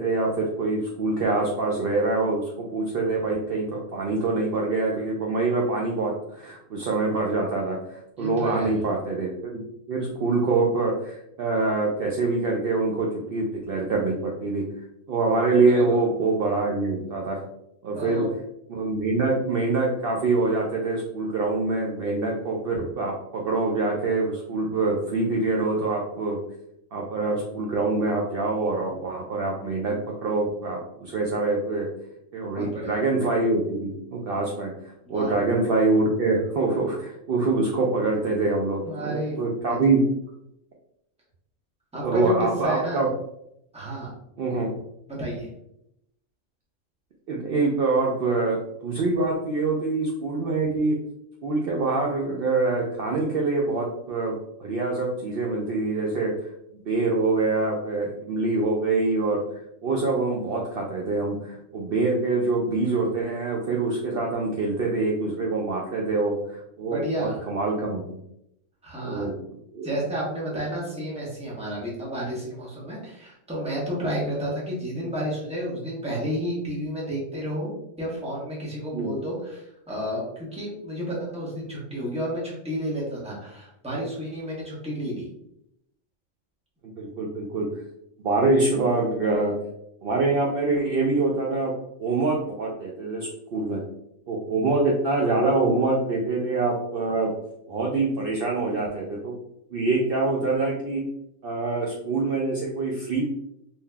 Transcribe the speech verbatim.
या फिर कोई स्कूल के आसपास रह रहा है और उसको पूछ रहे थे भाई कहीं पर पानी तो नहीं भर गया, क्योंकि मई में पानी बहुत उस समय भर जाता था तो ये लोग तो आ है। नहीं पाते थे। फिर फिर स्कूल को अ, कैसे भी करके उनको छुट्टी डिक्लेयर करनी पड़ती थी, तो हमारे लिए वो बिल्कुल। वो बड़ा ये होता था। और फिर हाँ मेंढक मेंढक काफ़ी हो जाते थे स्कूल ग्राउंड में, मेंढक को फिर आप पकड़ो जाके स्कूल फ्री पीरियड हो तो आप वहाँ पर आप स्कूल ग्राउंड में आप जाओ और वहाँ पर आप मेंढक पकड़ो। आप दूसरे सारे पे- पे बड़ी ड्रैगन फ्लाई होती थी वो घास में, वो हाँ। ड्रैगन फ्लाई उड़ के उसको पकड़ते थे हम लोग, अरे तो काफी। गजब। आपका तो जो आप किस्सा है ना। आपका। हाँ हम्म, हम्म। बताइए। एक और अ, दूसरी बात ये होती थी स्कूल में कि स्कूल के बाहर अ, खाने के लिए बहुत अ, बढ़िया सब चीज़ें मिलती थी, जैसे बेर हो गया, अ, इमली हो गई, और वो सब हम बहुत खाते थे हम। वो बेर के जो बीज होते हैं फिर उसके साथ हम खेलते थे, एक दूसरे को मारते थे, वो वो बढ़िया। बहुत कमाल का होता। हाँ तो जैसे आपने बताया ना सेम ऐसी हमारा भी था बारिश के मौसम में। तो मैं तो ट्राई करता था कि जिस दिन बारिश हो जाए उस दिन पहले ही टीवी में देखते रहो या फोन में किसी को बोल दो। आ, क्योंकि मुझे पता था उस दिन छुट्टी होगी और मैं छुट्टी ले लेता था। बारिश हुई नहीं, मैंने छुट्टी ले ली। बिल्कुल बिल्कुल। बारिश और अ, हमारे यहाँ पर ये भी होता था, होमवर्क बहुत देते थे स्कूल में। तो होमवर्क इतना ज़्यादा होमवर्क देते थे, आप अ, बहुत ही परेशान हो जाते थे। तो ये क्या होता था कि अ, स्कूल में जैसे कोई फ्री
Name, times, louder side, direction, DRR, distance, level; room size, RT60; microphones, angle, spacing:
voice 1, 0.0-9.6 9.9-14.6 15.1-17.4 17.8-18.2 18.7-26.4 26.9-31.9 32.3-40.0 42.0-43.1 44.4-44.7 47.3-51.0 51.4-56.3 56.9-59.4 59.8-68.2 69.0-69.3 69.7-69.9 78.9-79.1 87.0-87.7 88.2-89.5 90.0-91.7 92.0-93.8 94.3-97.3 97.7-99.3 99.7-101.0 101.4-103.2, right 3 dB, 60° right, -1 dB, 0.6 m, -25 dB
voice 2, 8.2-8.8 15.6-16.0 17.9-18.3 32.5-33.0 35.1-35.3 38.9-39.8 41.9-43.1 43.7-44.1 45.1-45.5 66.9-67.4 68.8-69.3 69.8-85.3, equal, 5° right, -6 dB, 0.9 m, -31 dB
3.6 x 2.7 x 2.2 m, 0.79 s
omnidirectional pair, 1.3 m